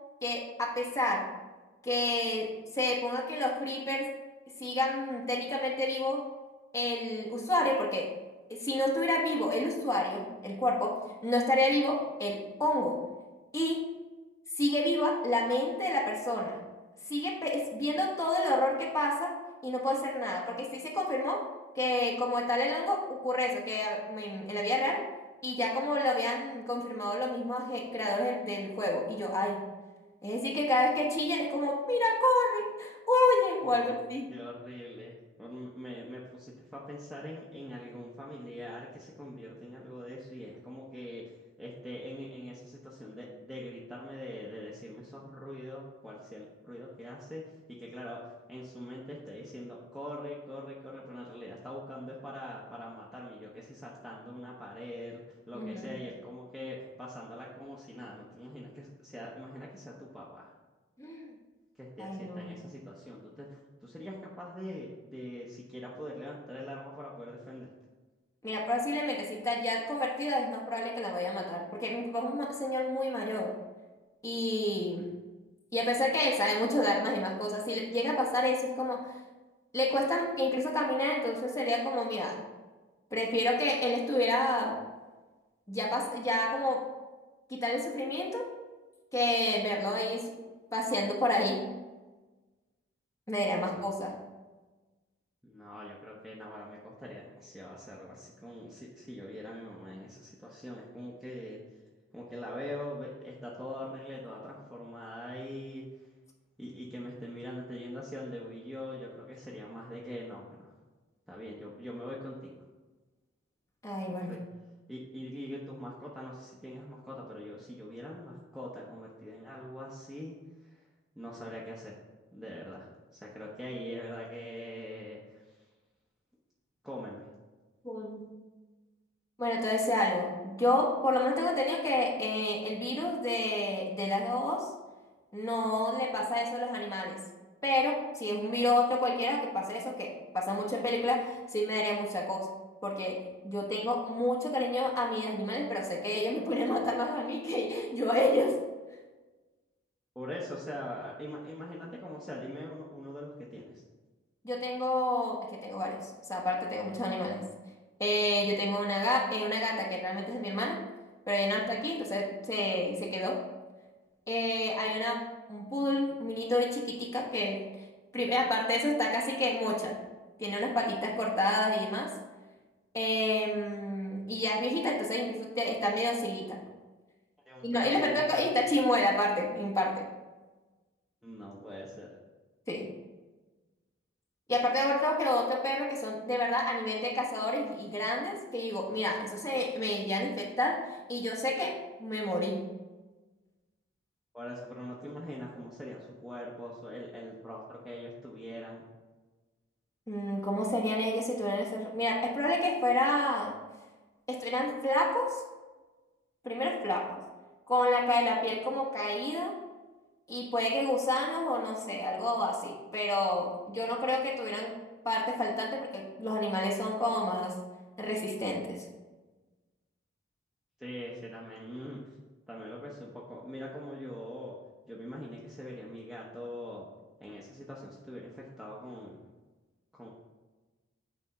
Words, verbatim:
que a pesar que se ponga que los creepers sigan técnicamente vivos, el usuario, porque si no estuviera vivo el usuario, el cuerpo, no estaría vivo el hongo. Y sigue viva la mente de la persona. Sigue viendo todo el horror que pasa y no puede hacer nada. Porque sí se confirmó que como tal el hongo ocurre eso, que en la vida real, y ya como lo habían confirmado los mismos creadores del juego. Y yo, ay, es decir que cada vez que chillan es como, mira, corre, huye, o algo así. Qué horrible. Me, me pusiste fue a pensar en, en algún familiar que se convierte en algo de eso y es como que esté en, en esa situación de, de gritarme, de, de decirme esos ruidos, cual sea el ruido que hace, y que claro, en su mente está diciendo corre, corre, corre, pero en realidad está buscando es para, para matarme. Yo que sé, saltando una pared, lo que sea, y él Ujú. como que pasándola como si nada. No te imaginas que sea, imagina que sea tu papá que esté Ay, así, está en esa no. situación. ¿Tú, te, tú serías capaz de, de siquiera poder levantar el arma para poder defenderte? Mira, posiblemente si está ya convertida es más probable que la vaya a matar, porque mi papá es un ma- señor muy mayor. Y, y a pesar que él sabe mucho de armas y más cosas, si le llega a pasar eso, es como, le cuesta incluso caminar, entonces sería como, mira, prefiero que él estuviera ya, pas- ya como quitar el sufrimiento que verlo ahí paseando por ahí, me daría más cosas. No, yo creo que ahora me costaría demasiado hacerlo. Así como si, si yo viera a mi mamá en esa situación, es como que, como que la veo, ve- está toda horrible, toda transformada y, y, y que me esté mirando, esté yendo hacia donde voy yo, yo creo que sería más de que no, bueno, está bien, yo, yo me voy contigo. Ay, Ve, bueno. Y, y, y tus mascotas, no sé si tienes mascota, pero yo, si yo viera a mi mascota convertida en algo así, no sabría qué hacer, de verdad. O sea, creo que ahí es verdad que cómeme. Cool. Bueno, te voy a decir algo. Yo por lo menos tengo entendido que eh, el virus de, de la voz no le pasa eso a los animales. Pero si es un virus otro cualquiera que pase eso, que pasa mucho en películas, sí me daría mucha cosa. Porque yo tengo mucho cariño a mis animales, pero sé que ellos me pueden matar más a mí que yo a ellos. Por eso, o sea, ima- imagínate como sea, dime uno, uno de los que tienes. Yo tengo, es que tengo varios, o sea, aparte tengo muchos animales. Eh, yo tengo una, ga- eh, una gata que realmente es de mi hermana, pero ella no está aquí, entonces se, se quedó. Eh, hay una, un poodle, un minito y chiquitica que, primero, aparte de eso, está casi que mocha. Tiene unas patitas cortadas y demás. Em, y ya es viejita, entonces incluso te- está medio cieguita. De un Y, no, y, le falta co- y está perrito. chimuela aparte, en parte. No puede ser. Sí. Y aparte de otro que otro perro que son de verdad a nivel de cazadores y grandes, que digo, mira, eso se me irían a infectar y yo sé que me morí. Por eso, pero no te imaginas cómo serían su cuerpo, su- el, el rostro que ellos tuvieran. Mm, ¿Cómo serían ellos si tuvieran ese... Mira, es probable que fuera... estuvieran flacos, primero flacos, con la, ca- la piel como caída y puede que gusanos o no sé, algo así, pero yo no creo que tuvieran parte faltante porque los animales son como más resistentes. Sí, sí, también, mm, también lo pensé un poco. Mira como yo, yo me imaginé que se vería mi gato en esa situación si estuviera infectado con, con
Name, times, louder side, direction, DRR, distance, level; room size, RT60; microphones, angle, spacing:
voice 1, 0.2-1.3 1.8-4.1 4.6-6.2 6.7-8.1 8.5-13.0 13.5-13.8 14.6-16.6 17.1-19.4 19.6-21.5 21.7-25.0 25.4-29.6 30.2-34.3 55.5-55.9 61.0-61.3 62.0-62.6 68.4-73.5 74.2-75.1 75.7-79.1 79.7-82.4 83.1-84.8 85.7-86.8 87.5-88.5 89.1-90.3 90.7-91.7 93.3-94.2 113.8-114.4 127.8-128.3 129.4-134.7 135.3-137.2 137.6-142.5 142.8-148.6 154.4-157.5 158.0-160.8 161.3-163.4 164.3-167.7 168.1-170.0 170.4-172.1 172.9-176.6 177.6-180.0 182.7-182.9 184.5-190.8 191.1-192.7 200.1-203.6 204.3-205.4 206.4-207.2 207.7-209.5 210.3-214.7 215.0-217.5 218.0-218.8, left 1 dB, 15° left, -1 dB, 1.2 m, -30 dB
voice 2, 33.6-34.0 34.3-35.1 35.4-47.4 47.8-60.5 61.8-67.7 93.4-93.9 95.4-101.6 102.1-105.8 106.6-110.7 111.3-112.6 114.2-114.4 114.9-120.4 120.6-120.8 121.2-122.0 122.3-125.5 126.8-127.3 150.1-153.8 177.5-178.4 181.2-182.1 194.3-198.8 220.8-222.0 222.5-224.5 224.9-226.9 227.2-229.2 229.9-230.1, left 1 dB, ahead, -5 dB, 0.8 m, -43 dB
9.4 x 3.5 x 5.3 m, 1.2 s
head